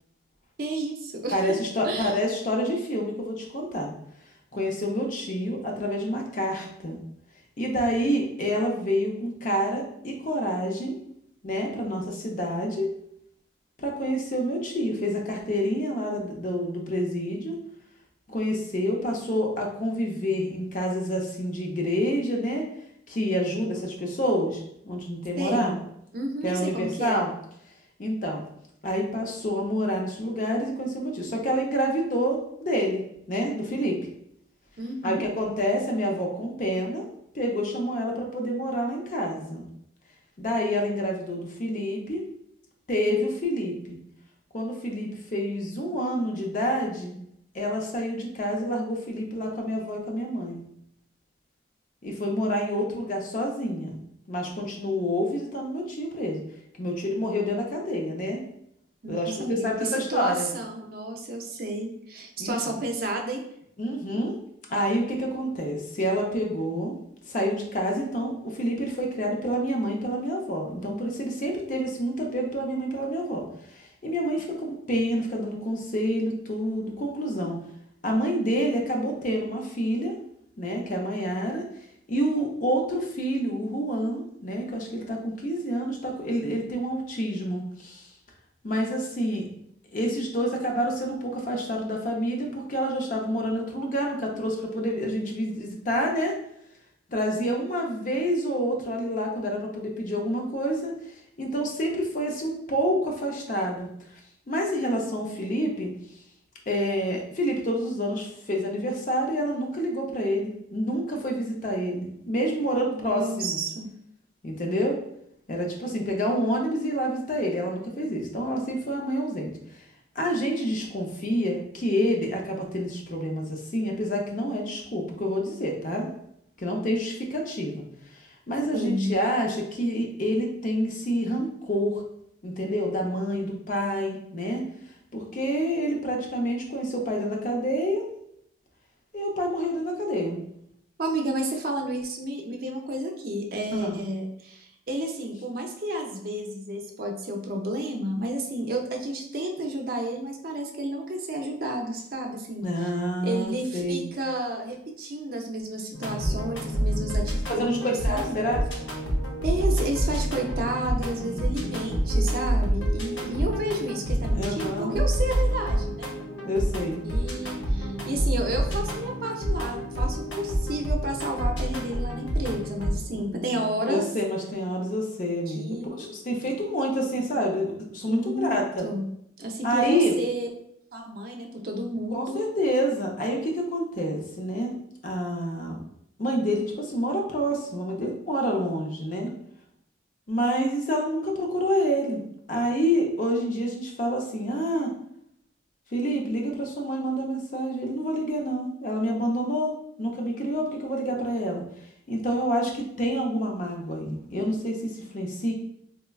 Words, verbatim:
Que isso? Parece, histó- parece história de filme que eu vou te contar. Conheceu meu tio através de uma carta. E daí ela veio com cara e coragem, né, para nossa cidade para conhecer o meu tio. Fez a carteirinha lá do, do presídio, conheceu, passou a conviver em casas assim de igreja, né, que ajuda essas pessoas, onde não tem Sei. morar, que Uhum, é sei como que é. universal. Então, aí passou a morar nesses lugares e conheceu meu tio. Só que ela engravidou dele, né, do Felipe. Aí o que Uhum. acontece? A minha avó com pena pegou, e chamou ela para poder morar lá em casa. Daí ela engravidou do Felipe, teve o Felipe. Quando o Felipe fez um ano de idade, ela saiu de casa e largou o Felipe lá com a minha avó e com a minha mãe. E foi morar em outro lugar sozinha. Mas continuou visitando meu tio preso. Que meu tio ele morreu dentro da cadeia, né? Eu acho que Nossa, você amiga, sabe que dessa história. situação. Nossa, eu sei. Situação Então. pesada, hein? Uhum. Aí o que que acontece? Ela pegou, saiu de casa, então o Felipe ele foi criado pela minha mãe e pela minha avó. Então por isso ele sempre teve assim, muito apego pela minha mãe e pela minha avó. E minha mãe fica com pena, fica dando conselho, tudo. Conclusão. A mãe dele acabou tendo uma filha, né, que é a Maiara, e o outro filho, o Juan, né, que eu acho que ele está com quinze anos, tá, com- ele, ele tem um autismo. Mas assim, esses dois acabaram sendo um pouco afastados da família porque ela já estava morando em outro lugar, nunca trouxe para poder a gente visitar, né? Trazia uma vez ou outra ali lá quando era para poder pedir alguma coisa. Então sempre foi assim um pouco afastado. Mas em relação ao Felipe, é, Felipe todos os anos fez aniversário e ela nunca ligou para ele, nunca foi visitar ele, mesmo morando próximo. Nossa. Entendeu? Era tipo assim, pegar um ônibus e ir lá visitar ele. Ela nunca fez isso. Então ela sempre foi a mãe ausente. A gente desconfia que ele acaba tendo esses problemas assim, apesar que não é desculpa, o que eu vou dizer, tá? Que não tem justificativa. Mas a gente Sim. acha que ele tem esse rancor, entendeu? Da mãe, do pai, né? Porque ele praticamente conheceu o pai dentro da cadeia e o pai morreu dentro da cadeia. Ô, amiga, mas você falando isso, me, me veio uma coisa aqui. Ah, É, ele, assim, por mais que às vezes esse pode ser o problema, mas assim, eu, a gente tenta ajudar ele, mas parece que ele não quer ser ajudado, sabe? Assim, não, ele sei. fica repetindo as mesmas situações, as mesmas Fazendo os atitudes, coitados, sabe? será? Esse, esse faz de coitado e às vezes ele mente, sabe? E, e eu vejo isso que ele tá mentindo porque eu Aham, sei a verdade, né? eu sei. E, e assim, eu, eu faço a minha parte lá, faço o possível pra salvar a pele dele lá na empresa, mas assim, tem Eu sei, horas mas tem horas eu sei, amiga. que Poxa, você tem feito muito assim, sabe? Eu sou muito grata. muito, assim, por Aí, você, a mãe, né, por todo com mundo. certeza. Aí o que que acontece, né? A mãe dele, tipo assim, mora próximo, a mãe dele não mora longe, né? Mas ela nunca procurou ele. Aí, hoje em dia, a gente fala assim: ah, Felipe, liga pra sua mãe, manda mensagem. Ele não vai ligar, não. Ela me abandonou, nunca me criou, por que que eu vou ligar pra ela? Então, eu acho que tem alguma mágoa aí. Eu não sei se isso influencia.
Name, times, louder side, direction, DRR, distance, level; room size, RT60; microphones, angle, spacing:
voice 1, 0.6-1.4 1.8-2.1 25.4-25.7 26.1-27.2 34.8-35.3 59.0-63.4 112.8-113.9 128.7-129.1 141.0-152.7 153.2-158.5 159.4-166.1 167.0-174.0 175.5-176.1 178.0-179.0 179.4-180.5 180.9-182.4, right 1 dB, 50° right, 2 dB, 0.5 m, -31 dB
voice 2, 1.3-3.9 4.5-7.0 7.6-11.0 11.4-12.9 13.8-17.6 18.3-22.6 23.1-25.8 26.4-27.3 28.0-28.4 28.8-33.0 33.3-34.0 35.0-37.1 37.3-39.7 40.4-42.2 42.9-44.0 44.5-47.2 47.5-50.6 52.0-54.0 54.3-56.4 56.8-58.4 59.1-60.5 62.4-62.7 63.8-64.4 64.7-66.9 67.2-73.4 73.7-77.6 78.0-80.1 80.6-81.7 82.1-88.1 88.6-89.5 89.9-96.3 97.1-103.9 104.5-105.9 106.7-113.6 114.4-115.0 115.5-119.5 120.2-126.1 126.6-127.8 128.1-132.0 132.4-134.6 135.1-138.1 139.1-140.4 143.8-144.0 152.6-154.1 156.3-156.4 157.0-157.1 157.5-158.6 161.2-162.0 164.3-165.0 166.4-167.0 173.1-173.6 173.9-175.6 176.0-178.9 179.6-180.1 182.1-184.8 185.0-185.8 186.2-189.3 190.3-192.2 192.5-194.9 195.9-201.6 202.1-205.5, equal, 45° left, 1 dB, 0.5 m, -28 dB
sound 1, 155.9-172.9, equal, 85° left, 0.7 m, -28 dB
4.1 x 2.2 x 2.3 m, 0.74 s
head